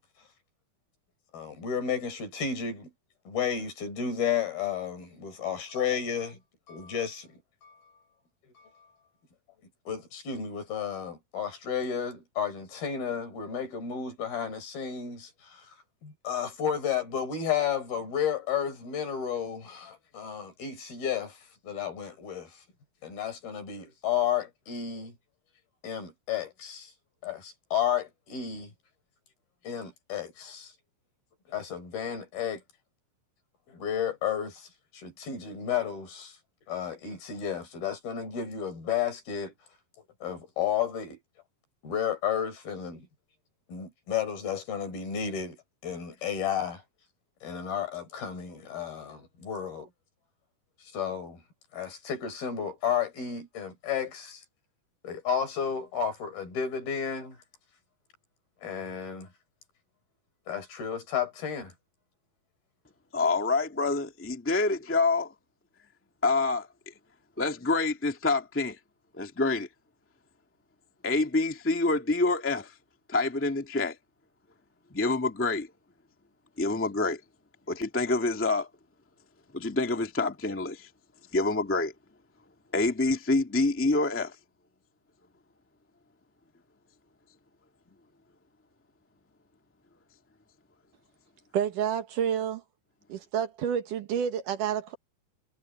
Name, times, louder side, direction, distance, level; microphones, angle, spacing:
voice 1, 1.3-2.9 3.3-6.4 6.7-7.3 7.6-7.7 8.6-8.7 9.9-15.7 16.0-21.4 21.6-22.5 23.0-25.1 25.8-26.9 27.2-28.7 29.6-30.7 31.5-32.6 33.7-34.7 34.9-36.4 36.7-39.5 40.2-41.2 41.8-43.1 43.7-45.6 45.8-46.8 47.4-49.9 50.9-51.4 51.7-54.4 55.0-57.4 58.6-59.3 60.5-61.7, left 8 dB, 80° left, 6.3 m, -32 dB
voice 2, 63.1-65.3 66.2-66.9 67.4-68.8 69.1-69.7 71.0-72.7 73.1-74.0 74.9-75.7 76.6-77.2 77.7-78.7 79.5-80.9 81.3-81.9 82.7-84.3, left 3 dB, 20° left, 0.3 m, -27 dB
voice 3, 91.5-92.6 93.1-95.0, right 8 dB, 65° right, 2.7 m, -29 dB
omnidirectional pair, 4.3 m